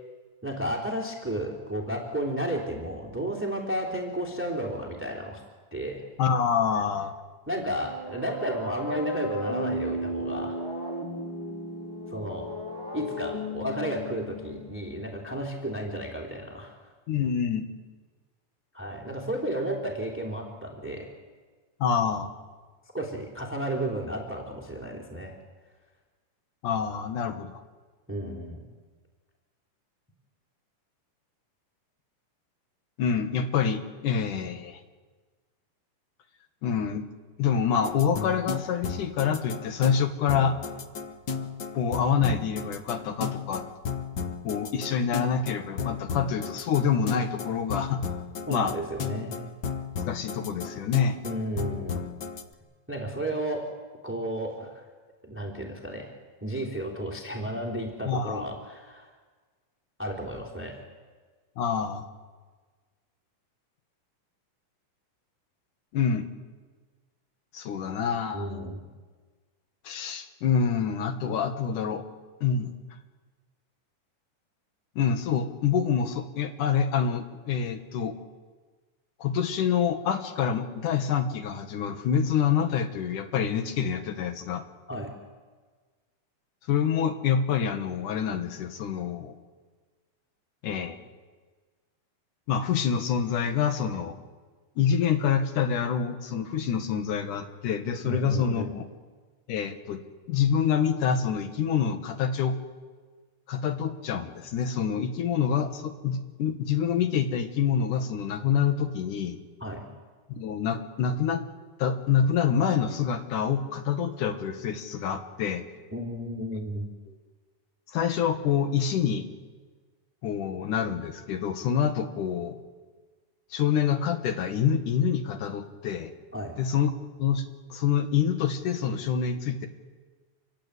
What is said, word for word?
なんか新しくこう学校に慣れても、どうせまた転校しちゃうんだろうなみたいなのがあって、あなんか、だったらもうあんまり仲良くならないでおいた方が、その、いつかお別れが来るときに、なんか悲しくないんじゃないかみたいな。うんうん。はい。なんかそういうふうに思った経験もあったんで、あ少し重なる部分があったのかもしれないですね。あ、ああ、なるほど。うん。うん、やっぱり、えー、うん、でもまあ、お別れが寂しいからといって、最初からこう会わないでいればよかったかとか、こう一緒にならなければよかったかというと、そうでもないところが、まあ、ですよね。難しいところですよね。うん。なんかそれを、こう、なんていうんですかね、人生を通して学んでいったところがあると思いますね。ああ、うん、そうだうな。ん。うん、あとはどうだろう。うん、うん、そう、僕もそ、え、あれ、あの、えっと、今年の秋からだいさんきが始まる不滅のあなたへという、やっぱり エヌエイチケー でやってたやつが、はい。それもやっぱりあの、あれなんですよ、その、えーまあ、不死の存在が、その、異次元から来たであろう、その不死の存在があって、で、それがその、えっと、自分が見たその生き物の形をかたどっちゃうんですね。その生き物が、そじ自分が見ていた生き物がその亡くなるときに、はい。もうな亡くなった、亡くなる前の姿をかたどっちゃうという性質があって、うーん。最初はこう石にこうなるんですけど、その後こう、少年が飼ってた犬、犬にかたどって、はい。で、その、その、その犬としてその少年について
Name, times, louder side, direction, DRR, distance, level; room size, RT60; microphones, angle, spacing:
voice 1, 0.4-5.4 5.7-6.0 7.5-10.6 12.1-12.5 12.9-16.8 18.7-21.1 22.9-25.4 28.1-28.6 48.5-49.5 51.2-52.0 52.9-53.7 54.0-54.8 55.2-56.1 56.4-59.1 60.0-60.8 68.3-68.8 84.9-85.1 98.0-98.7 109.6-109.8 115.9-116.9 126.3-126.5, right 1 dB, 5° right, 0 dB, 2.9 m, -33 dB
voice 2, 6.2-7.1 17.1-17.7 21.8-22.3 26.6-27.6 33.0-34.8 36.6-37.1 37.4-40.6 41.8-43.6 44.4-48.0 48.5-48.7 50.1-51.1 58.1-58.4 61.6-62.0 65.9-66.3 67.5-68.5 69.8-72.0 72.4-72.7 75.0-78.1 79.2-84.6 86.7-89.3 90.6-91.0 92.5-94.1 94.8-98.8 99.5-100.0 100.3-102.6 103.5-109.4 110.4-111.4 111.8-115.6 117.9-119.2 120.2-122.6 123.5-126.1 126.6-126.9 127.2-127.4 127.7-129.7, left 7 dB, 70° left, 7 dB, 3.0 m, -26 dB
sound 1, 7.6-15.3, equal, 40° left, 3.8 m, -35 dB
sound 2, 37.8-52.4, left 6 dB, 85° left, 0.9 m, -34 dB
27.5 x 20.5 x 8.3 m, 1.4 s
omnidirectional pair, 3.8 m